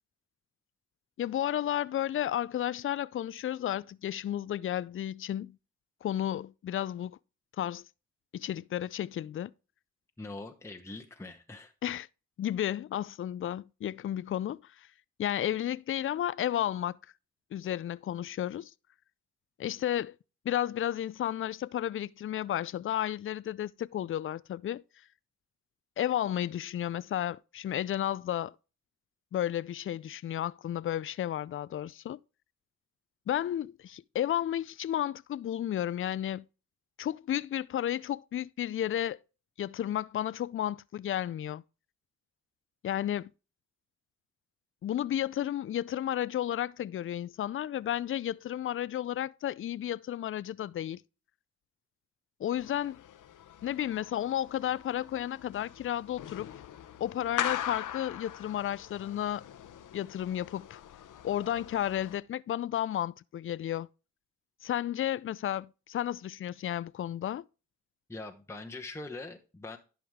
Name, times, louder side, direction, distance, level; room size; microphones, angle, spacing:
voice 1, 1.2-5.6 6.0-7.2 7.6-7.8 8.3-9.5 11.8-12.1 12.4-14.6 15.2-17.0 17.5-18.7 19.6-20.1 20.5-24.8 26.0-28.5 29.3-32.2 33.3-36.4 37.0-39.2 39.6-41.6 42.8-43.3 44.8-51.0 52.4-53.0 53.6-56.5 57.0-59.4 59.9-60.8 61.2-63.9 64.6-67.4, left 11 dB, 40° left, 0.4 m, -32 dB
voice 2, 10.2-11.7 68.1-69.8, left 2 dB, 10° left, 1.0 m, -43 dB
sound 1, 52.6-62.2, left 10 dB, 65° left, 0.8 m, -41 dB
11.0 x 4.9 x 3.5 m
supercardioid pair, 55°, 33 cm